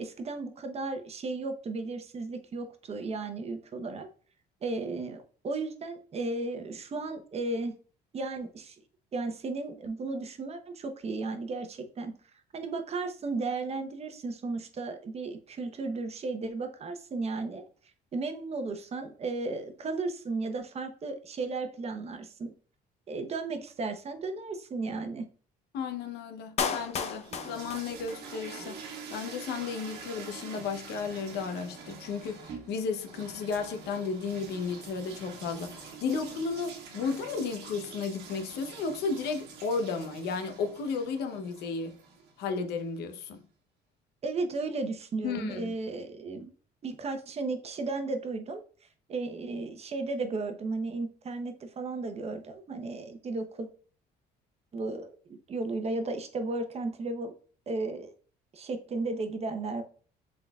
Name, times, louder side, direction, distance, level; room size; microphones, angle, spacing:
voice 1, 0.0-4.1 4.6-7.7 8.1-8.8 9.1-12.1 12.5-17.6 18.1-22.5 23.1-25.3 44.2-46.5 46.8-48.6 49.1-53.7 54.7-57.3 57.7-58.1 58.5-59.8, right 3 dB, 40° right, 0.8 m, -34 dB
voice 2, 25.7-42.0 42.4-43.4 45.2-45.7, left 5 dB, 75° left, 0.8 m, -34 dB
Clapping, 26.6-28.6 28.8-28.9, left 6 dB, 40° left, 0.6 m, -33 dB
sound 1, 26.9-42.9, right 5 dB, 80° right, 1.2 m, -46 dB
5.6 x 3.9 x 2.3 m
cardioid pair, 110°, 17 cm